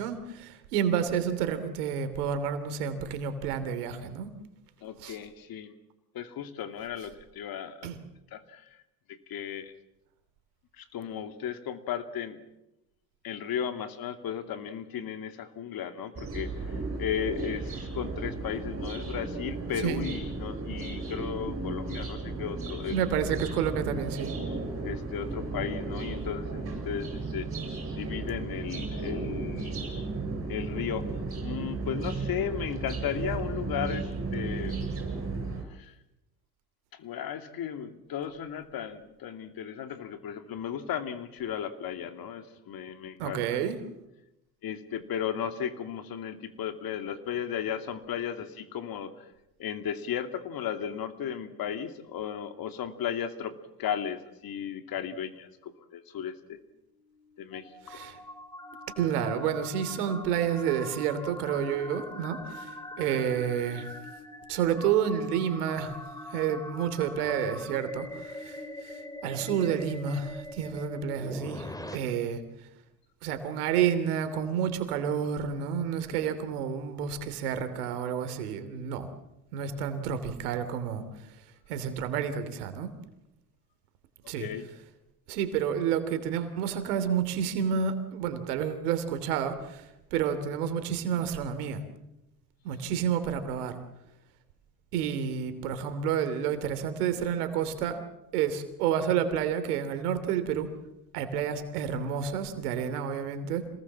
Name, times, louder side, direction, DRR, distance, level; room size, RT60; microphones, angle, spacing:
voice 1, 0.0-4.3 5.0-5.2 7.8-8.0 19.8-20.0 22.9-24.3 43.2-43.8 57.9-58.2 59.0-63.9 64.5-66.0 66.3-72.4 73.2-79.1 79.5-81.1 81.7-82.9 84.3-84.5 85.3-91.8 92.6-93.8 94.9-98.0 98.3-100.7 101.1-103.6, right 8 dB, 85° right, 9 dB, 3.1 m, -30 dB
voice 2, 4.8-5.8 6.1-7.9 8.3-8.8 9.1-9.7 10.8-12.4 13.2-23.3 24.8-27.5 28.0-29.7 30.5-31.0 31.4-34.8 35.7-35.9 36.9-43.6 44.6-49.2 49.6-53.5 53.8-56.6 57.4-58.0 84.4-84.7, left 9 dB, 50° left, 8 dB, 2.7 m, -35 dB
sound 1, 16.1-35.6, right 3 dB, 30° right, 7.5 m, -34 dB
sound 2, 56.9-72.0, left 1 dB, 10° left, 3.0 m, -43 dB
26.5 x 19.5 x 7.5 m, 0.90 s
hypercardioid pair, 80°, 45 cm